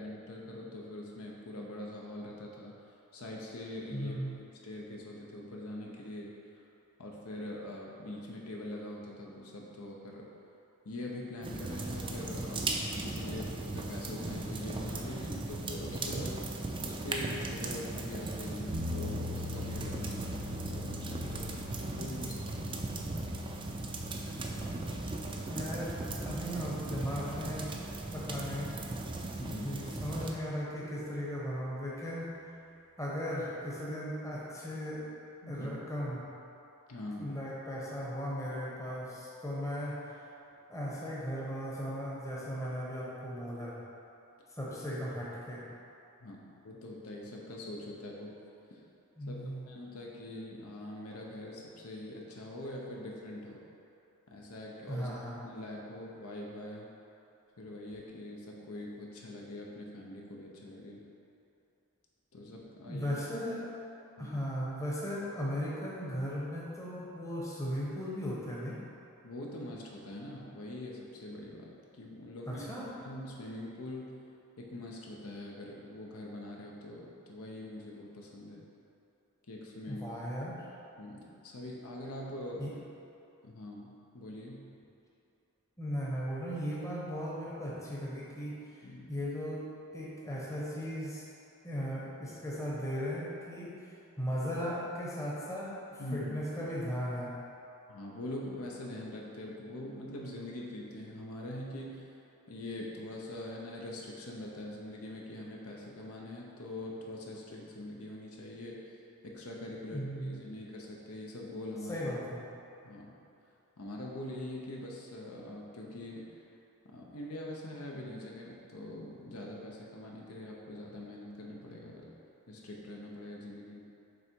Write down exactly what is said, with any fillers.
Enter करो तो फिर उसमें पूरा बड़ा सा हॉल रहता था, साइड से ये स्टेयरकेस होते थे ऊपर जाने के लिए, और फिर बीच में टेबल लगा होता था वो सब। तो अगर ये अभी प्लान कर रहे हैं तो पैसे अगर किसी दिन अच्छे रकम लाइक पैसा हुआ मेरे पास तो मैं ऐसा ही घर बनाना चाहूँगा जैसा मैंने अभी आपको बोला, सबसे एकदम हट के। हाँ वो तो होता है, सबका सोच होता है, वो सबका प्लान होता है कि हाँ मेरा घर सबसे अच्छा हो या फिर डिफरेंट हो, ऐसा है कि लाइफ हो, वाइब आए, फिर वही है कि सबको अच्छा लगे, अपने फैमिली को भी अच्छा लगे, तो सब वैसे। हाँ वैसे अमेरिकन घर में तो वो स्विमिंग पूल भी होते हैं नहीं? वो तो मस्ट होता है ना, वही है सबसे बड़ी बात कि उन लोग अच्छा स्विमिंग पूल एक मस्ट होता है अगर वो घर बना रहे हो तो, तो वही मुझे बहुत पसंद है कि एक स्विमिंग पूल। वाह यार, सभी अगर आप हाँ बोलिए। नहीं मैं बोल रहा हूँ ये बात बहुत मेरे को अच्छी लगी कि ये लोग एक ऐसा चीज़ इसके साथ दे रहे हैं कि मज़ा के साथ साथ फिटनेस का भी ध्यान है। हाँ वो लोग वैसे ध्यान रखते हैं, वो मतलब ज़िंदगी जीते हैं। हमारा है कि ये थोड़ा सा है ना रेस्ट्रिक्शन रहता है ज़िंदगी में कि हमें पैसे कमाने हैं तो थोड़ा सा स्ट्रिक्ट ज़िंदगी होनी चाहिए, एक्स्ट्रा करिकुलर एक्टिविटीज नहीं कर सकते, ये सब गोल सही हमारा। बात है। हाँ हमारा गोल यही है कि बस अ, क्योंकि अ, इंडिया वैसा है भी नहीं जगह, तो ज़्यादा पैसे कमाने के लिए आपको ज़्यादा मेहनत करनी पड़ेगा, स्ट्रिक्ट रहना पड़ेगा ज़िंदगी में।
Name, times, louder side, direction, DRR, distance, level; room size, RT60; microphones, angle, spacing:
voice 1, 0.0-4.2 4.6-6.6 7.0-10.2 10.8-16.6 16.8-21.6 22.0-22.8 29.4-29.7 35.4-35.7 36.9-37.4 46.2-46.4 46.6-48.3 48.7-48.8 49.3-49.4 49.6-53.6 54.3-55.1 55.4-56.9 57.6-61.0 62.3-63.1 64.2-64.4 69.2-74.2 74.6-78.7 79.5-80.1 81.0-82.7 83.4-84.7 88.8-89.1 96.0-96.3 97.9-102.1 102.5-109.0 109.2-112.1 112.8-113.1 113.8-116.3 116.8-122.1 122.5-123.8, left 1 dB, 70° left, -2 dB, 0.8 m, -43 dB
voice 2, 3.9-4.4 25.5-25.9 26.2-27.8 28.1-28.8 29.4-32.3 33.0-35.0 35.5-36.3 37.2-40.0 40.7-43.8 44.5-45.6 49.2-49.7 54.9-55.4 62.9-63.6 64.2-68.9 72.5-72.9 79.9-80.6 82.6-82.7 85.8-88.6 89.1-89.6 89.9-91.3 91.6-97.4 109.9-110.4 111.9-112.4, equal, 15° left, -5 dB, 0.9 m, -37 dB
sound 1, 11.4-30.3, right 2 dB, 25° right, 0.4 m, -38 dB
sound 2, 18.7-28.8, left 3 dB, 90° right, 0.7 m, -45 dB
6.5 x 3.5 x 4.5 m, 2.8 s
head